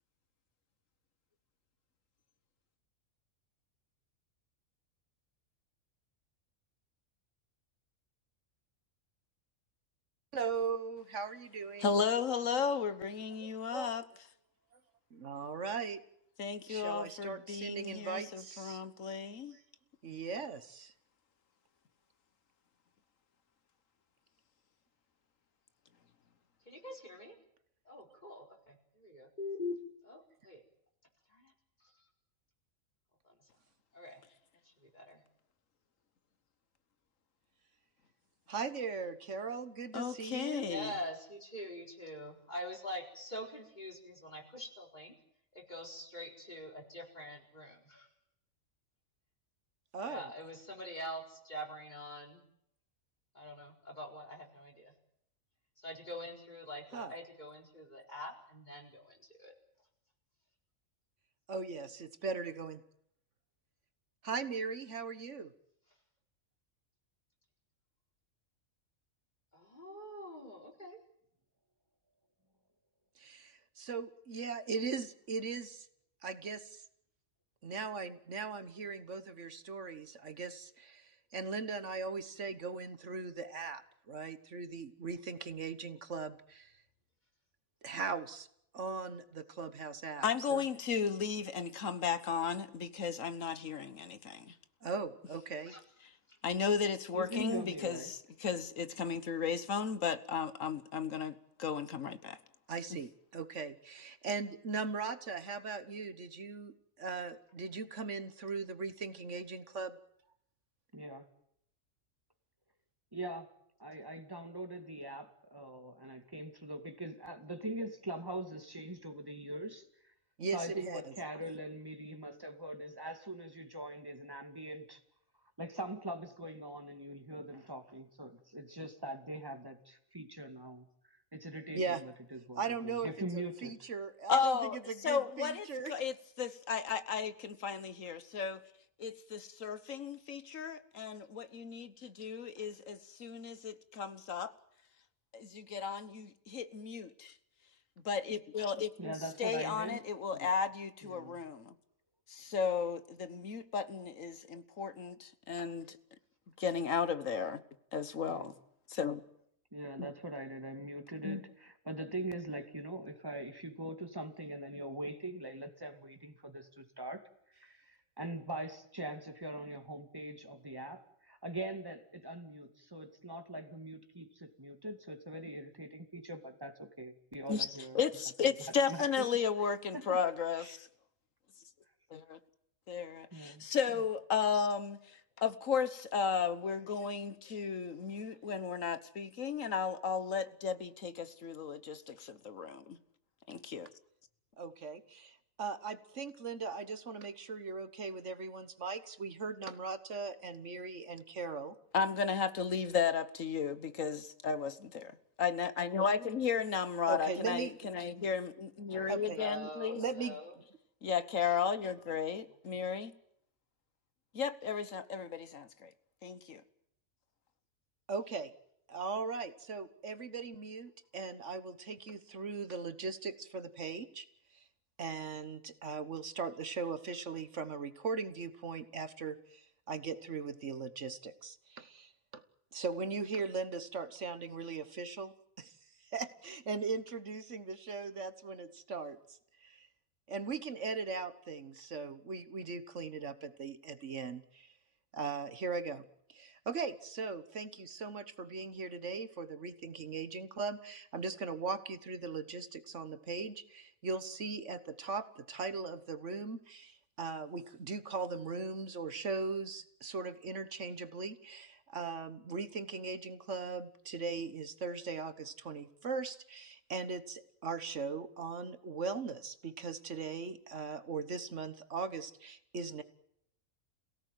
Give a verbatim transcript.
Hello, how are you doing? Hello, hello. We're bringing you up. All right. Thank you Shall all I for start being sending here invites? So promptly. Yes. Can you guys hear me? Oh, cool. Okay, here we go. Oh, wait. Darn it. Hold on a second. Okay, that should be better. Hi there, Carol. Good to okay. see you. Yes, you too, you too. I was like so confused because when I push the link, it goes straight to a different room. Oh. Yeah, it was somebody else jabbering on, I don't know, about what, I have no idea. So I had to go in through like, huh. I had to go in through the app and then go into it. Oh yes, it's better to go in. Hi Mary, how are you? Oh, okay. So yeah, it is, it is, I guess, now I, now I'm hearing both of your stories, I guess, and Linda and I always say, go in through the app, right? Through the Rethinking Aging Club house on the Clubhouse app. I'm so, going to leave and come back on because I'm not hearing anything. Oh, okay. I know that it's working because because it's coming through Ray's phone, but um, I'm I'm gonna go and come right back. I see. Okay. And Namrata, how about you? Did you uh, did you come in through the Rethinking Aging Club? Yeah. Yeah. I I downloaded the app uh, and I came through the because uh, the thing is Clubhouse has changed over the years. Yes, so I think it has. What Carol and Miri must have heard is as soon as you join, there's an ambient. Like some club is going on and you'll hear them talking. So it's, it's just that they have that feature now. It's irritating, yeah. But it is what I don't know if it's a feature. I oh, don't think it's a so good what feature. It's, it's this, I, I, I can finally hear. So it's the surfing feature. And what you need to do is as soon as it comes up, as you get on, you hit mute. But it will, if you yeah, stay on it, it will add you to yeah. a room. So the mute button is important and getting out of there as well. So yeah, that's what I did. I muted it. But the thing is, like, you know, if I if you go to something and then you're waiting, like let's say I'm waiting for this to start, and by chance if you're on your home page of the app, again that it unmutes. So it's not like the mute keeps it muted. So it's a very irritating feature, but that's okay. We all like it's it's definitely a work in progress. There, there. So, um, of course, uh, we're going to mute when we're not speaking, and I'll I'll let Debbie take us through the logistics of the room. Thank you. Okay. Uh, I think, Linda, I just want to make sure you're okay with everyone's mics. We heard Namrata and Miri and Carol. I'm going to have to leave that up to you because I wasn't there. I know I, know I can hear Namrata. Okay, can I me, can I hear Miri okay. again, please? Let me. Yeah, Carol, you're great. Miri? Yep, every, everybody sounds great. Thank you. Okay. All right. So everybody mute, and I will take you through the logistics for the page. And uh, we'll start the show officially from a recording viewpoint after I get through with the logistics. So when you hear Linda start sounding really official and introducing the show, that's when it starts. And we can edit out things, so we, we do clean it up at the at the end. Uh, here I go. Okay, so thank you so much for being here today for the Rethinking Aging Club. I'm just going to walk you through the logistics on the page. You'll see at the top the title of the room. Uh, we do call them rooms or shows sort of interchangeably. Um, Rethinking Aging Club, today is Thursday, August twenty-first. And it's our show on wellness because today, uh, or this month, August, is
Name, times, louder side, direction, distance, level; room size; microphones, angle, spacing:
voice 1, 10.3-11.9 13.4-13.9 15.1-16.0 16.7-18.8 19.5-19.6 20.0-20.9 38.5-40.6 49.9-50.3 56.9-57.1 61.5-61.9 62.2-62.8 64.2-65.5 73.2-75.9 76.2-76.8 77.6-83.8 84.1-86.7 87.8-88.5 88.7-90.6 94.8-95.7 102.7-109.9 120.4-121.1 131.7-132.0 132.5-135.9 194.6-201.7 207.1-207.7 209.1-209.4 209.9-210.4 218.1-218.5 218.9-224.3 224.5-224.6 225.0-232.4 232.7-239.2 239.6-239.9 240.3-244.7 245.1-273.0, right 5 dB, 60° right, 1.6 m, -39 dB
voice 2, 11.8-14.0 16.4-19.6 39.9-40.9 90.2-94.5 96.4-102.4 134.3-134.8 135.0-138.6 139.0-144.5 145.3-147.3 148.0-149.1 149.4-151.7 152.3-156.0 156.6-157.6 157.9-158.5 158.9-159.2 161.2-161.4 177.5-180.9 182.1-182.4 182.9-193.0 193.5-193.9 201.9-210.0 211.0-213.1 214.3-215.9 216.2-216.6, left 6 dB, 70° left, 1.6 m, -34 dB
voice 3, 26.7-27.3 27.8-29.8 30.0-30.6 31.3-31.5 31.8-31.9 33.2-33.3 33.9-34.2 34.6-35.2 40.7-45.2 45.5-48.1 50.0-52.4 53.3-54.9 55.8-59.5 69.5-71.0 95.6-95.8 96.3-96.4 208.9-210.5, left 1 dB, 35° left, 4.8 m, -44 dB
voice 4, 97.1-98.1 110.9-111.3 113.1-113.5 113.8-119.9 120.5-125.0 125.6-130.9 131.3-133.7 142.6-142.7 149.0-150.0 151.0-151.4 158.3-158.5 159.7-167.2 167.6-178.0 178.9-179.2 179.9-180.2 180.6-180.7 183.3-183.6, right 1 dB, 15° right, 2.4 m, -42 dB
28.0 x 17.5 x 9.3 m
omnidirectional pair, 1.4 m